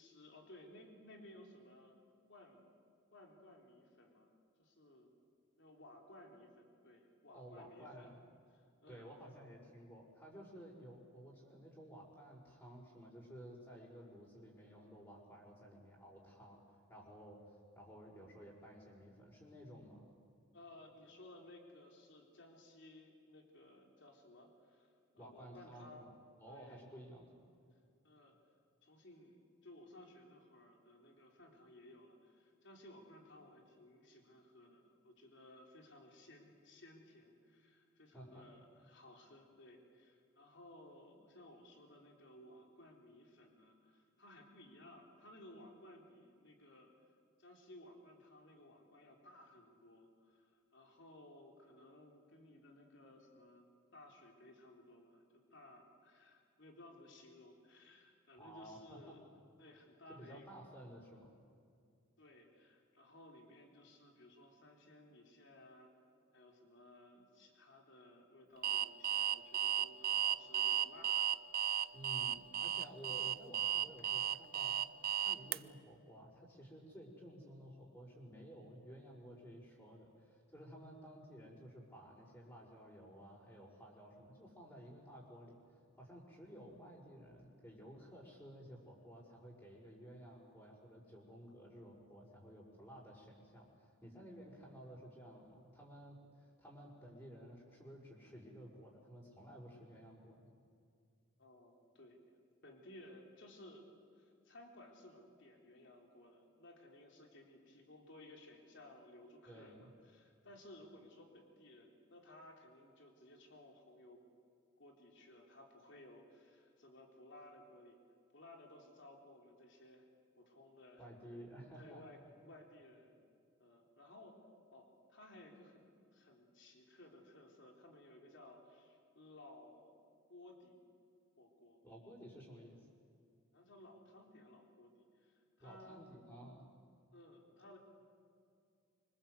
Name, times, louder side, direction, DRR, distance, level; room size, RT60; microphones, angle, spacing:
voice 1, 0.0-2.0 2.3-2.7 3.1-5.1 5.6-8.1 8.5-9.3 20.5-26.2 26.5-26.9 28.0-28.4 28.8-46.9 47.4-59.3 59.6-60.5 62.2-65.9 66.3-71.1 71.8-71.9 101.4-102.2 102.6-103.9 104.1-114.2 114.8-118.0 118.3-120.0 120.4-121.0 121.8-123.2 123.6-124.4 124.7-130.0 130.3-130.8 131.4-131.8 133.5-136.0 137.1-137.8, left 1 dB, 60° left, 2 dB, 3.7 m, -59 dB
voice 2, 7.3-8.2 8.9-20.1 25.2-26.1 26.4-27.4 38.1-38.4 58.4-59.2 60.1-61.3 71.9-100.5 109.5-109.9 121.0-122.0 131.8-132.9 135.6-136.6, equal, 15° left, -7 dB, 5.7 m, -54 dB
Alarm, 68.6-75.6, right 11 dB, 45° right, 0.6 m, -35 dB
26.0 x 25.0 x 8.1 m, 2.3 s
head